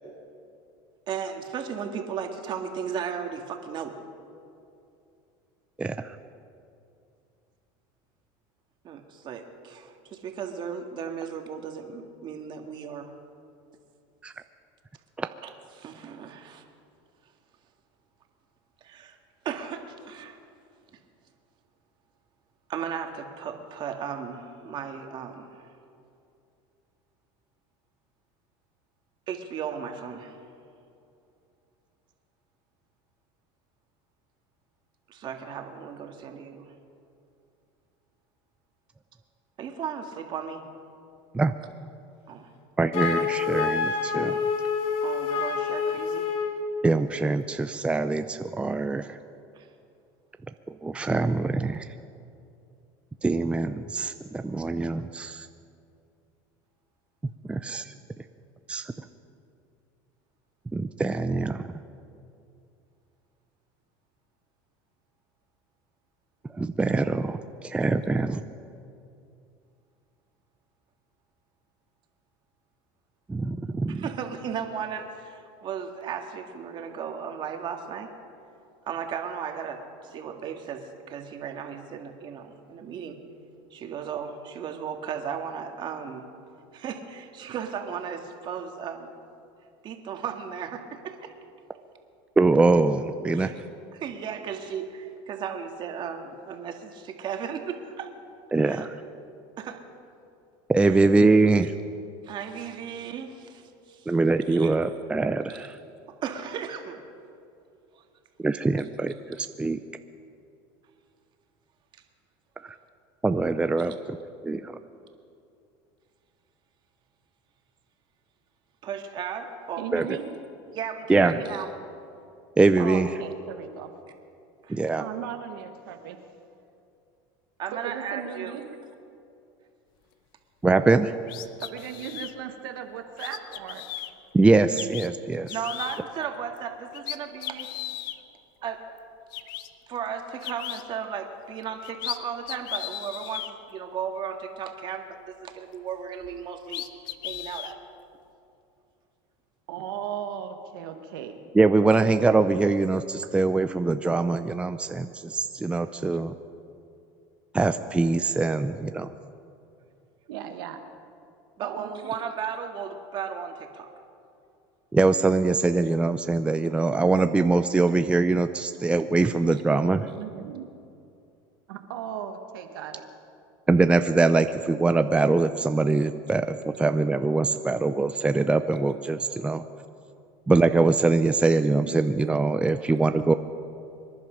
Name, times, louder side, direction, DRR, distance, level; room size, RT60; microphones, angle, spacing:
voice 1, 1.1-3.9 8.8-13.1 15.7-16.7 18.8-19.2 19.4-20.4 22.7-25.6 29.3-30.4 35.1-36.7 39.6-40.6 42.3-42.5 45.0-46.3 49.6-49.7 73.9-78.1 78.9-80.8 81.1-83.2 83.7-86.2 86.7-89.2 89.8-91.3 93.3-93.5 93.9-98.1 98.6-98.8 99.6-99.8 100.9-101.0 102.2-104.1 104.5-104.7 106.2-107.0 108.0-108.1 118.8-120.0 120.7-121.7 124.6-124.8 127.6-128.6 135.5-137.7 138.6-138.8 139.9-147.8 155.7-155.8 161.6-163.9, right 7 dB, 45° right, 4 dB, 1.9 m, -35 dB
voice 2, 5.8-6.2 14.2-14.3 15.2-15.3 41.3-41.5 42.8-44.4 46.8-49.2 50.7-51.9 53.2-55.5 57.5-57.9 58.7-59.1 60.7-61.7 66.5-68.4 73.3-74.1 92.4-93.5 98.5-98.9 100.7-101.7 104.1-105.8 108.4-109.8 112.7-112.8 113.2-114.2 114.4-114.8 119.9-120.2 121.1-121.4 122.6-123.1 124.7-125.1 130.6-131.1 134.3-135.5 151.5-156.3 157.5-159.1 164.9-170.1 173.7-179.6 180.5-183.3, right 3 dB, 10° right, 9 dB, 0.5 m, -23 dB
Wind instrument woodwind instrument, 42.9-46.6, left 5 dB, 55° left, 1.7 m, -27 dB
voice 3, 119.8-120.2 122.8-123.9 125.0-126.2 127.7-128.6 131.6-133.8 149.7-151.3 160.3-160.8 161.6-161.9 162.2-162.3 169.4-169.8 170.2-170.6 171.7-173.1 177.4-177.7 181.8-182.0, right 9 dB, 85° right, 6 dB, 1.4 m, -36 dB
sound 1, 131.3-132.3 133.2-134.1 134.8-135.1 135.5-136.0 136.6-136.7 136.9-138.2 139.0-139.1 139.3-139.7 140.4-140.8 141.6-142.2 142.5-143.5 146.2-146.3 146.7-147.7, left 13 dB, 80° left, 0.8 m, -35 dB
25.0 x 11.0 x 5.2 m, 2.6 s
supercardioid pair, 110°, 11 cm